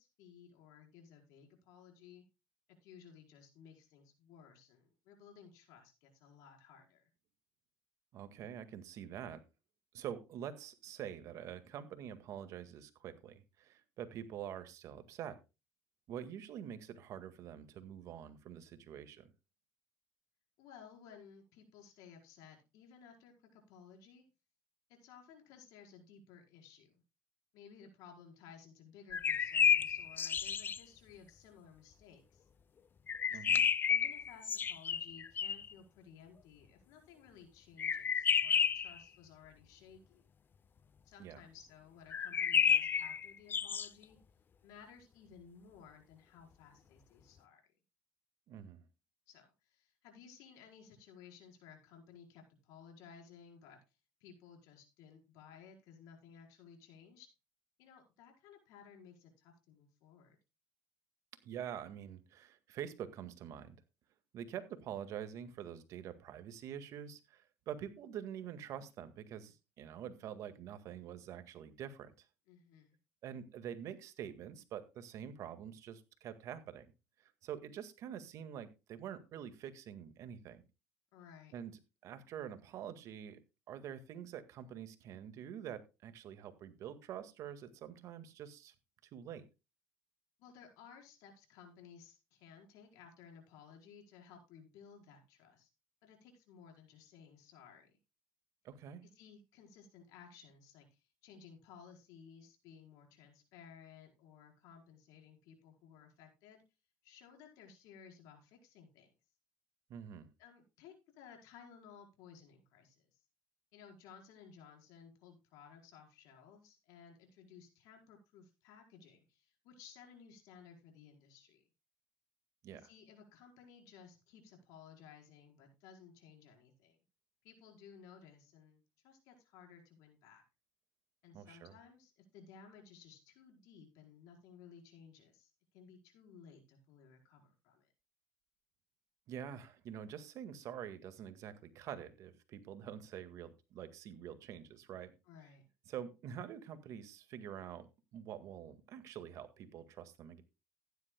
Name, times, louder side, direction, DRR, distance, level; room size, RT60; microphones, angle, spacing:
voice 1, 0.0-2.2 2.8-7.1 20.6-24.2 24.9-27.0 27.5-32.5 33.3-33.6 33.9-40.3 41.0-44.2 44.6-47.6 49.3-53.8 54.2-57.3 57.8-60.4 72.5-73.0 81.1-81.5 90.4-95.7 96.0-97.9 99.1-106.6 107.0-109.1 110.4-113.2 113.7-121.6 122.7-127.0 127.4-130.4 131.2-137.9 145.2-145.6, left 7 dB, 75° left, 2 dB, 4.9 m, -58 dB
voice 2, 8.1-9.4 9.9-15.4 16.1-19.3 33.3-33.6 41.2-41.4 48.5-48.8 61.4-63.8 64.3-72.3 73.2-76.9 77.2-80.6 81.5-83.4 83.7-88.7 89.1-89.5 98.6-99.0 109.9-110.3 122.6-122.9 131.3-131.8 139.3-145.1 145.9-147.9 148.1-150.4, right 9 dB, 60° right, 10 dB, 1.8 m, -46 dB
sound 1, 29.1-30.8 33.1-35.7 37.8-39.0 42.1-43.9, left 7 dB, 35° left, 0.6 m, -31 dB
15.5 x 11.0 x 2.3 m, 0.28 s
supercardioid pair, 100°, 6 cm